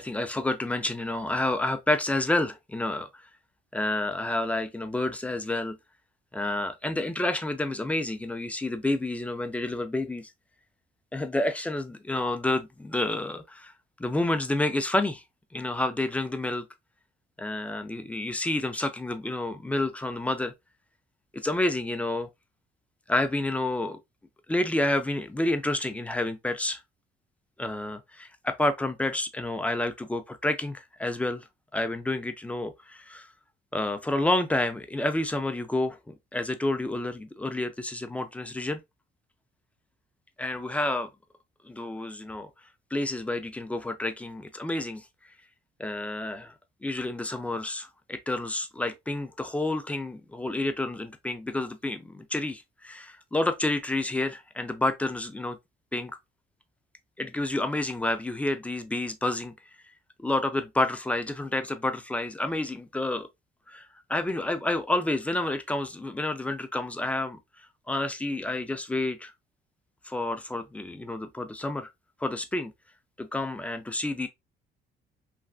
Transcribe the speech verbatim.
I think I forgot to mention, you know, I have I have pets as well. You know, uh, I have like, you know, birds as well, uh, and the interaction with them is amazing. You know, you see the babies. You know, when they deliver babies, the actions. You know, the the the movements they make is funny. You know how they drink the milk, and you, you see them sucking the, you know, milk from the mother. It's amazing. You know, I've been, you know, lately I have been very interesting in having pets. Uh, Apart from pets, you know, I like to go for trekking as well. I've been doing it, you know, uh, for a long time. In every summer, you go, as I told you earlier, earlier, this is a mountainous region, and we have those, you know, places where you can go for trekking. It's amazing. Uh, Usually in the summers, it turns like pink. The whole thing, whole area turns into pink because of the pink, cherry. Lot of cherry trees here, and the bud turns, you know, pink. It gives you amazing vibe. You hear these bees buzzing, lot of the butterflies, different types of butterflies. Amazing. The I've been I, I always, whenever it comes, whenever the winter comes, I am honestly, I just wait for for the, you know, the for the summer, for the spring to come and to see the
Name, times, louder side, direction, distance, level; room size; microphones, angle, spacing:
voice 1, 0.0-3.1 3.7-5.8 6.3-10.3 11.1-13.7 14.0-15.2 15.5-16.6 17.4-20.5 21.3-22.3 23.1-24.0 24.5-26.8 27.6-31.5 31.7-33.3 33.7-38.8 40.4-41.1 41.6-42.5 42.9-45.0 45.8-46.5 46.8-55.6 55.9-56.2 57.2-59.5 60.2-63.3 63.7-67.4 67.9-69.3 70.0-71.9 72.2-72.7 73.2-74.3, left 2 dB, 10° left, 0.3 m, -29 dB
3.2 x 2.4 x 2.3 m
cardioid pair, 160°, 18 cm